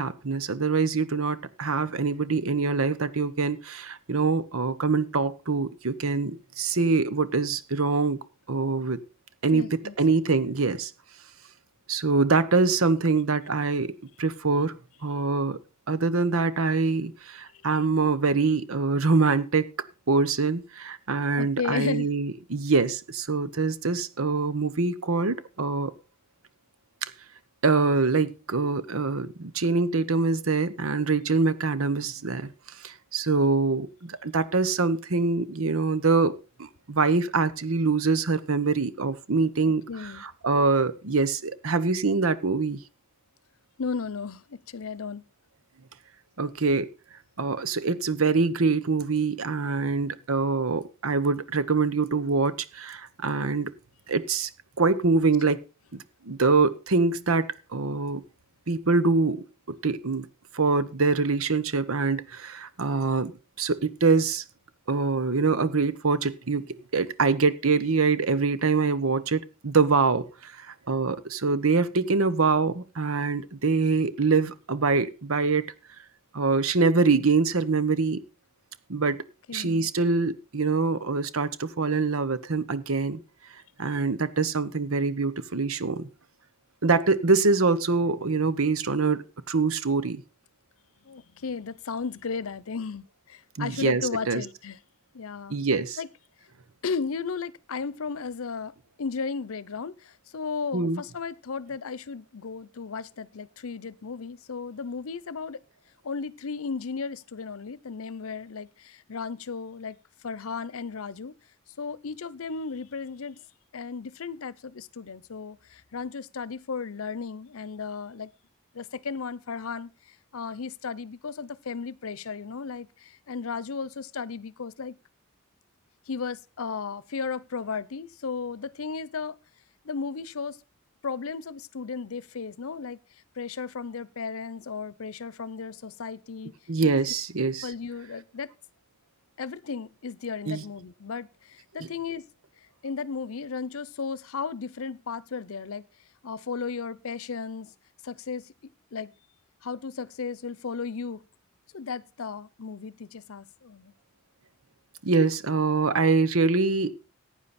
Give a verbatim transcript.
happiness. Otherwise you do not have anybody in your life that you can, you know uh, come and talk to. You can say what is wrong uh, with any Yes, with yes. anything. Yes. So that is something that I prefer. uh, Other than that, I am a very uh, romantic person. And I, Okay. yes, so there's this uh, movie called uh, uh, like uh, uh, Channing Tatum is there and Rachel McAdams is there. So th- that is something, you know, the wife actually loses her memory of meeting. Hmm. Uh, yes, have you seen that movie? No, no, no. Actually, I don't. Okay. Uh, so it's a very great movie, and uh, I would recommend you to watch. And it's quite moving, like the things that uh, people do ta- for their relationship. And uh, so it is, uh, you know, a great watch. It you it, I get teary eyed every time I watch it. The Vow. Uh, so they have taken a vow and they live by by it. Uh, she never regains her memory, but she Okay. still, you know, uh, starts to fall in love with him again, and that is something very beautifully shown. That this is also, you know, based on a, a true story. Okay, that sounds great, I think. I should have to Yes, it watch is. it. Yeah. Yes. Like you know, like I am from as a engineering background. So Hmm. first of all, I thought that I should go to watch that like three idiot movie. So the movie is about only three engineer student only. The name were like Rancho, like Farhan and Raju. So each of them represents and different types of students. So Rancho study for learning, and uh, like the second one Farhan, uh, he study because of the family pressure, you know, like, and Raju also study because like he was uh, fear of poverty. So the thing is, the the movie shows problems of student they face, no, like pressure from their parents or pressure from their society, like few Yes, people yes. you like, that's everything is there in that Y- movie. But the thing is, in that movie Rancho shows how different paths were there, like uh, follow your passions, success, like how to success will follow you. So that's the movie teaches us. Yes, uh, I really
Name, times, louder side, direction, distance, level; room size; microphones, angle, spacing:
voice 1, 0.0-9.0 9.4-9.7 10.0-10.9 11.9-14.8 15.0-15.6 15.9-19.6 20.1-25.9 27.0-27.1 27.6-32.5 32.8-36.3 36.6-42.8 46.4-46.9 47.4-53.7 54.1-54.5 54.8-55.6 55.9-58.2 58.7-60.3 60.5-63.3 63.6-64.4 64.9-75.6 76.3-78.2 78.9-79.2 79.5-83.2 83.8-86.1 86.8-90.2 93.6-94.4 95.5-96.0 100.7-101.0 136.7-137.7 140.5-140.6 141.8-141.9 155.0-156.9, right 4 dB, 85° right, 1.1 m, -24 dB
voice 2, 9.5-9.9 21.4-22.1 39.9-40.2 43.8-45.2 79.5-79.9 83.9-84.0 91.1-94.8 95.1-95.6 96.0-96.1 96.8-98.7 99.0-105.6 106.0-110.0 110.2-111.3 111.8-113.4 113.7-118.3 118.7-119.9 120.3-125.0 126.1-129.3 129.8-130.6 131.0-133.0 133.4-136.5 136.8-136.9 137.6-138.5 139.4-142.2 142.8-145.8 146.2-147.7 148.0-148.5 148.9-149.1 149.6-151.2 151.7-153.9, left 5 dB, 85° left, 0.7 m, -34 dB
15.0 x 9.5 x 4.2 m
head